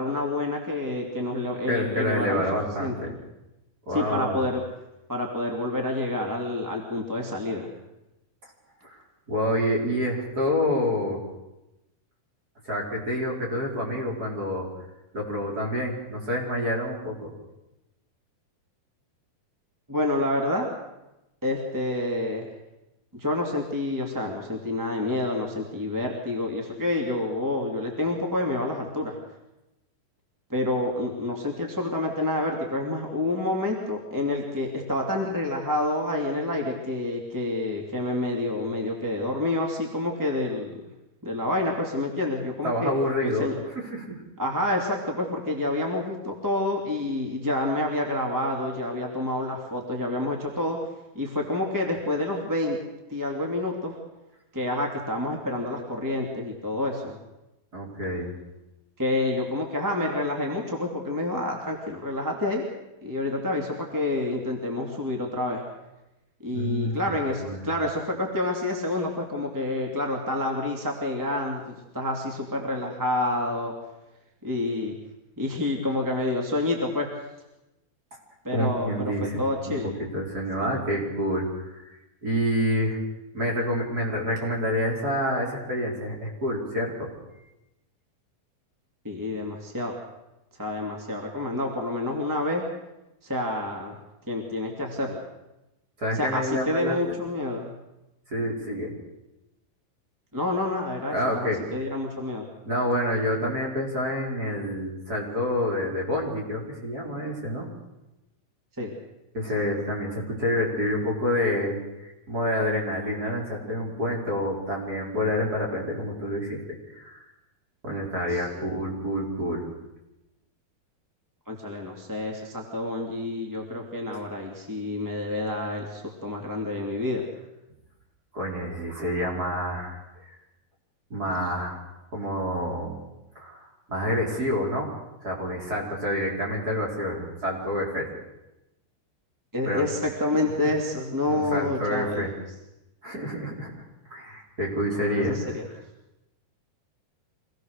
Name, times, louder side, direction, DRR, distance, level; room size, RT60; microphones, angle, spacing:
voice 1, 0.0-2.4 2.8-3.2 3.9-4.6 5.1-7.7 19.9-20.7 21.4-22.5 23.1-29.2 30.5-40.8 41.2-42.9 43.2-43.5 44.4-50.8 51.1-52.8 53.1-54.0 54.5-57.2 59.0-62.7 63.0-65.6 66.4-73.7 74.4-74.9 75.4-77.1 78.4-79.1 79.4-79.9 89.0-89.9 90.6-92.6 93.2-93.9 94.3-95.2 96.1-97.7 100.3-102.5 108.8-108.9 118.3-118.7 121.5-127.3 139.5-142.3 145.0-145.6, left 2 dB, 5° right, 1 dB, 1.6 m, -28 dB
voice 2, 1.7-3.1 3.9-4.5 8.8-9.0 9.3-11.2 12.6-14.7 15.1-17.3 42.6-44.2 57.7-58.3 66.5-67.6 78.5-81.8 82.2-83.0 83.3-87.1 96.0-97.0 98.3-98.9 101.1-101.9 102.6-107.7 109.3-111.8 112.3-116.6 116.9-117.2 117.8-119.7 128.3-130.0 131.1-131.8 132.1-132.9 133.4-134.9 135.2-138.1 139.6-139.9 141.2-142.3 143.0-143.7 144.1-145.5, left 1 dB, 25° right, -1 dB, 4.5 m, -28 dB
25.0 x 18.0 x 6.6 m, 0.95 s
omnidirectional pair, 4.5 m